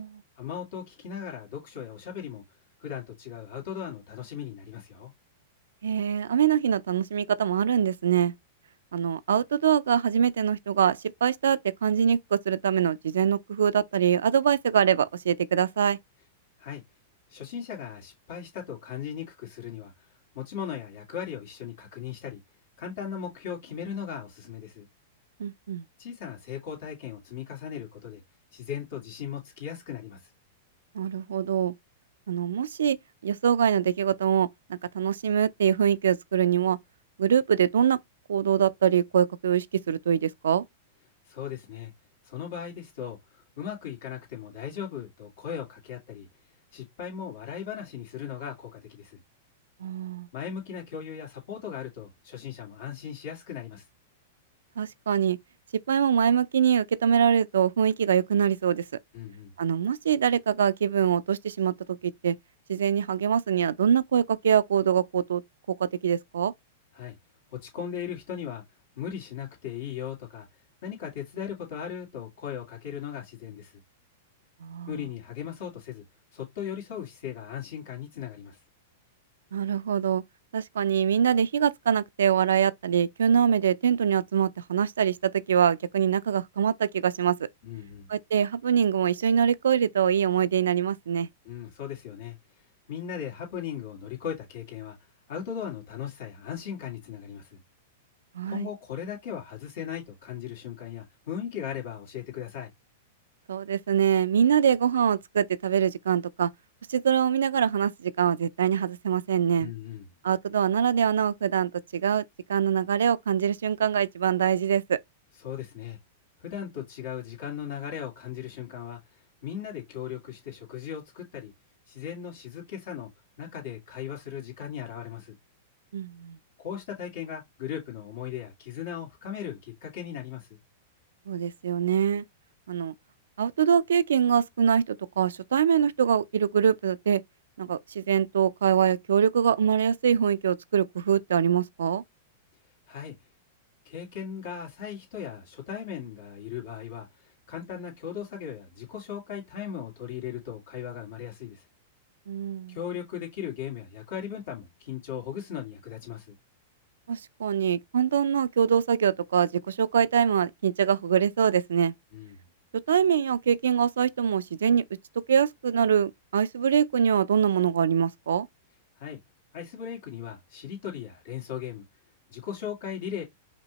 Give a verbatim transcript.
雨音を聞きながら読書やおしゃべりも普段と違うアウトドアの楽しみになりますよ。へえ、雨の日の楽しみ方もあるんですね。あの、アウトドアが初めての人が失敗したって感じにくくするための事前の工夫だったり、アドバイスがあれば教えてください。はい。初心者が失敗したと感じにくくするには、持ち物や役割を一緒に確認したり、簡単な目標を決めるのがおすすめです。うんうん。小さな成功体験を積み重ねることで、自然と自信もつきやすくなります。なるほど。あの、もし予想外の出来事もなんか楽しむっていう雰囲気を作るには、グループでどんな行動だったり声かけを意識するといいですか？そうですね。その場合ですと、うまくいかなくても大丈夫と声を掛け合ったり、失敗も笑い話にするのが効果的です。あー。前向きな共有やサポートがあると、初心者も安心しやすくなります。確かに失敗も前向きに受け止められると雰囲気が良くなりそうです。うんうん。あの、もし誰かが気分を落としてしまった時って、自然に励ますにはどんな声かけや行動が効と効果的ですか？はい。落ち込んでいる人には、無理しなくていいよとか、何か手伝えることあると声をかけるのが自然です。無理あに励まそうとせず、そっと寄り添う姿勢が安心感につながります。あ、なるほど。確かにみんなで火がつかなくて笑い合ったり、急な雨でテントに集まって話したりした時は逆に仲が深まった気がします。うんうん。こうやってハプニングも一緒に乗り越えるといい思い出になりますね。うん、そうですよね。みんなでハプニングを乗り越えた経験は、アウトドアの楽しさや安心感につながります。はい。今後これだけは外せないと感じる瞬間や雰囲気があれば教えてください。そうですね。みんなでご飯を作って食べる時間とか、星空を見ながら話す時間は絶対に外せませんうんうね。ん。アウトドアならではの普段と違う時間の流れを感じる瞬間が一番大事です。そうですね。普段と違う時間の流れを感じる瞬間は、みんなで協力して食事を作ったり、自然の静けさの中で会話する時間に現れます。うんうん。こうした体験がグループの思い出や絆を深めるきっかけになります。そうですよね。あの、アウトドア経験が少ない人とか、初対面の人がいるグループで、なんか自然と会話や協力が生まれやすい雰囲気を作る工夫ってありますか？はい。経験が浅い人や初対面がいる場合は、簡単な共同作業や自己紹介タイムを取り入れると会話が生まれやすいです。うん。協力できるゲームや役割分担も緊張をほぐすのに役立ちます。確かに、簡単な共同作業とか自己紹介タイムは緊張がほぐれそうですね。うん。初対面や経験が浅い人も自然に打ち解けやすくなるアイスブレイクにはどんなものがありますか？はい。アイスブレイクには、しりとりや連想ゲーム、自己紹介リレ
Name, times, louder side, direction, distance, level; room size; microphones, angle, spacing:
voice 1, 0.4-2.4 2.8-5.1 16.6-16.8 17.3-19.9 20.3-22.4 22.8-24.9 26.0-28.2 28.5-30.2 41.3-41.9 42.2-43.2 43.6-46.3 46.7-49.2 50.3-53.8 59.1-59.5 66.9-67.1 67.6-68.6 69.0-70.5 70.8-73.8 74.9-76.0 76.3-78.6 87.6-88.1 91.4-92.4 92.9-95.0 95.3-97.6 98.5-102.7 109.6-110.1 115.4-116.0 116.4-119.0 119.4-121.5 121.9-123.1 123.4-125.3 126.6-130.5 142.9-143.1 143.9-147.1 147.5-151.6 152.7-156.3 162.1-162.4 169.0-169.2 169.5-171.8 172.3-173.2, left 9 dB, 70° left, 2.3 m, -37 dB
voice 2, 5.8-8.3 8.9-16.0 25.4-25.8 30.9-31.7 32.3-33.0 33.2-36.8 37.2-38.0 38.3-40.6 49.8-50.3 54.8-55.4 55.9-58.8 59.6-62.4 62.7-65.4 65.8-66.5 74.6-74.9 79.5-80.2 80.5-87.4 88.1-91.3 98.3-98.7 103.5-106.5 106.9-109.7 110.2-112.2 112.5-115.0 125.9-126.4 131.3-132.2 132.7-132.9 133.4-137.2 137.6-142.0 152.3-152.8 157.1-161.9 162.9-164.8 165.3-168.5, right 8 dB, 90° right, 0.4 m, -24 dB
5.1 x 2.7 x 2.9 m
hypercardioid pair, 135°, 0 cm